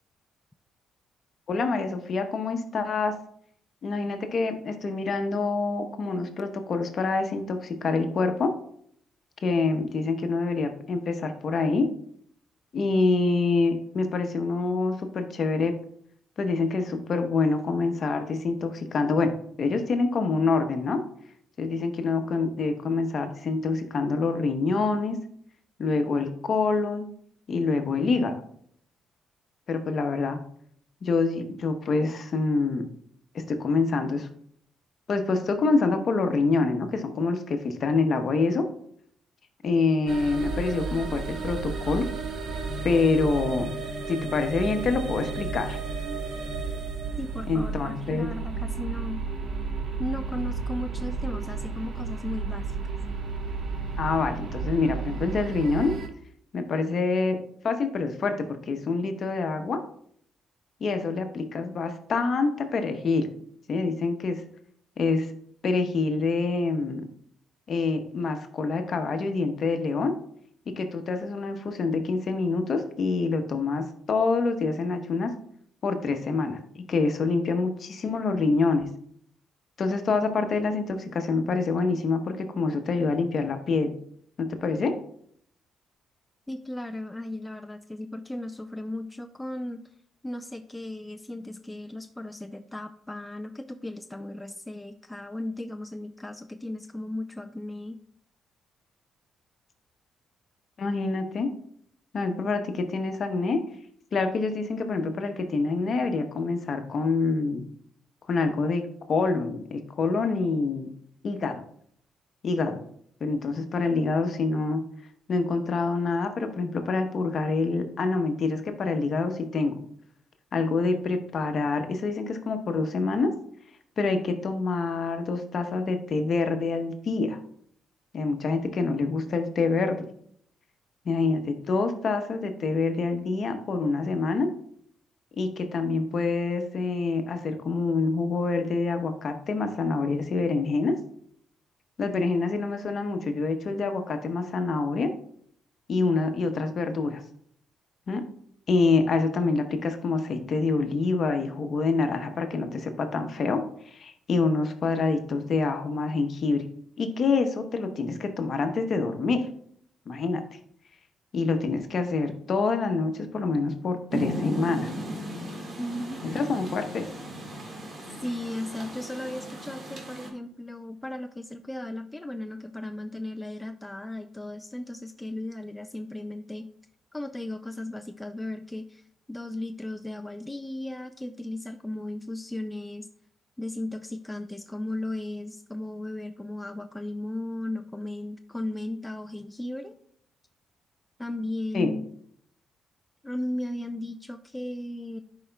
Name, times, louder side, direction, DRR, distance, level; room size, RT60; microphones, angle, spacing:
voice 1, 1.5-3.1 3.8-8.5 9.4-11.9 12.7-15.7 16.4-19.3 19.6-21.0 21.6-25.2 25.8-27.1 27.5-28.4 29.7-30.4 31.0-32.8 33.3-34.3 35.1-38.6 39.6-42.1 42.8-43.7 44.1-45.8 47.5-48.3 54.0-55.9 56.5-57.4 57.6-59.8 60.8-63.3 63.7-64.4 65.0-65.3 65.6-67.0 67.7-70.1 70.8-75.3 75.8-76.6 76.9-78.9 79.8-83.9 84.4-84.9 100.8-101.5 102.1-103.6 104.1-107.6 108.3-108.8 109.1-110.9 111.2-111.6 112.4-112.8 113.2-114.8 115.3-119.7 120.5-123.3 124.0-127.4 128.1-130.0 131.0-134.5 135.4-141.0 142.0-145.1 145.9-147.2 148.1-148.2 148.7-156.6 157.0-159.4 160.1-160.4 161.3-164.9 166.3-167.1 191.7-191.9, left 4 dB, 50° left, 7 dB, 0.9 m, -26 dB
sound 1, 40.1-56.1, right 4 dB, 60° right, 1.0 m, -32 dB
voice 2, 47.2-49.2 50.0-52.8 86.5-89.8 90.2-98.0 165.8-166.2 168.2-176.7 177.1-179.0 179.3-183.1 183.6-189.9 191.2-192.1 193.2-195.2, left 1 dB, 10° left, 7 dB, 0.3 m, -36 dB
Rain, 164.1-170.3, equal, 40° right, 1.7 m, -35 dB
10.5 x 4.8 x 2.3 m, 0.65 s
cardioid pair, 90°, 0 cm